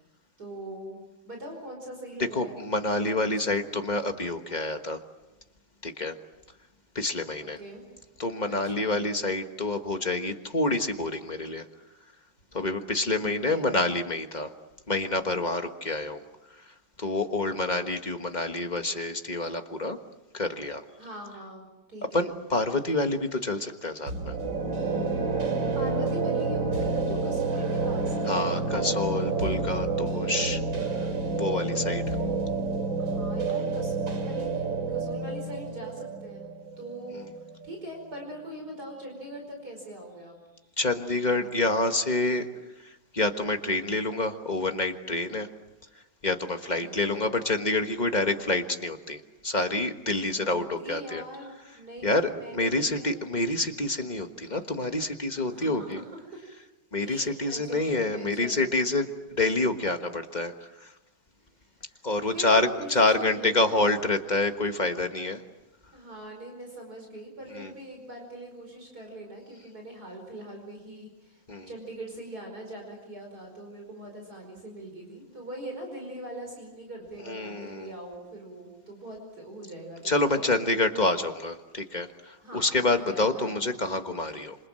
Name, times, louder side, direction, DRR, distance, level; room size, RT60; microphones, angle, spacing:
voice 1, 0.4-2.5 3.0-3.6 7.4-7.8 8.5-9.0 13.2-13.8 21.0-22.4 25.8-28.4 32.1-32.5 33.0-36.5 36.8-37.3 37.6-40.4 41.4-41.7 46.8-47.3 50.2-53.1 55.4-56.4 57.0-58.7 61.6-62.0 62.3-63.7 65.9-80.5 82.4-83.6, right 1 dB, 50° right, 2 dB, 5.7 m, -42 dB
voice 2, 2.3-5.0 5.8-6.1 6.9-7.6 8.2-11.6 12.5-14.5 14.9-16.2 16.7-20.0 20.3-20.8 22.1-24.4 28.3-30.9 31.3-32.1 37.1-37.3 40.8-42.5 42.8-45.5 46.2-51.2 52.0-56.0 56.9-60.9 62.0-65.4 67.5-67.7 71.5-71.7 77.3-77.9 80.0-84.6, left 2 dB, 25° left, 6 dB, 1.3 m, -28 dB
sound 1, 24.1-37.7, right 3 dB, 75° right, 3.4 m, -29 dB
27.0 x 26.5 x 7.6 m, 1.0 s
omnidirectional pair, 2.1 m